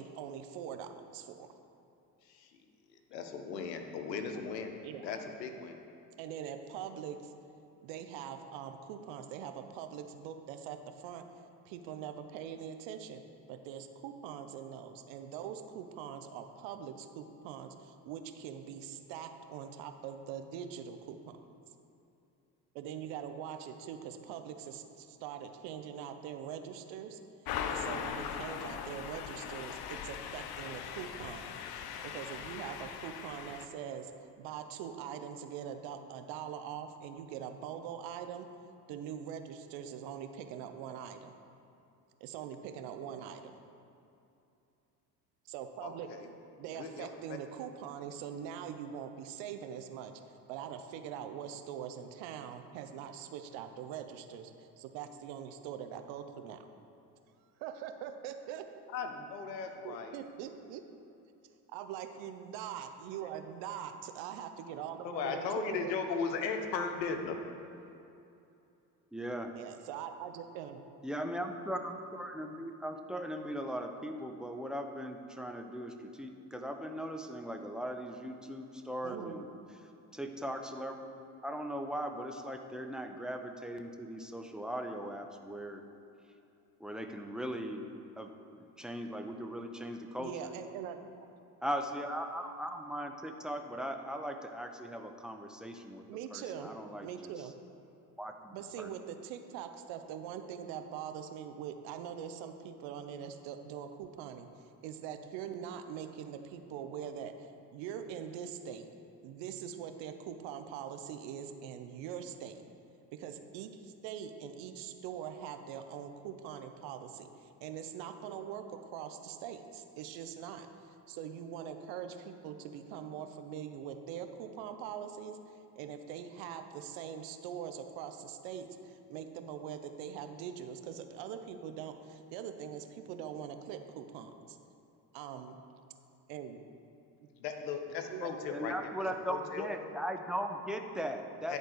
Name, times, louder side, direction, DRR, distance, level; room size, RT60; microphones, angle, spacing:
voice 1, 0.0-1.5 4.3-4.4 4.8-5.1 6.2-7.3 7.8-11.2 11.6-13.2 13.5-21.4 22.7-27.2 27.4-31.6 32.0-38.5 38.9-41.3 42.2-43.6 45.5-46.1 46.6-50.1 50.5-56.6 57.6-58.6 59.8-60.8 61.7-65.9 69.5-70.8 79.0-79.4 90.2-91.0 96.1-96.7 97.0-97.5 98.5-104.5 104.8-108.9 109.2-112.6 113.1-134.6 135.1-135.6 136.3-136.6 137.2-137.3 138.1-138.3, right 8 dB, 60° right, 7 dB, 0.9 m, -43 dB
voice 2, 2.2-2.6 3.1-4.7 5.0-5.7 45.8-46.3 46.8-47.4 58.9-60.2 65.0-67.4 137.4-138.7 139.2-139.7 141.5-141.6, left 5 dB, 85° left, 6 dB, 0.9 m, -37 dB
sound 1, 27.5-33.7, left 8 dB, 50° left, 0.7 m, -40 dB
voice 3, 69.1-69.5 71.0-79.5 80.1-85.8 86.8-87.8 88.2-90.5 91.6-96.0 96.3-97.5 98.2-98.9 138.5-141.6, equal, ahead, 4 dB, 0.8 m, -39 dB
11.0 x 4.4 x 6.4 m, 2.7 s
hypercardioid pair, 60°, 49 cm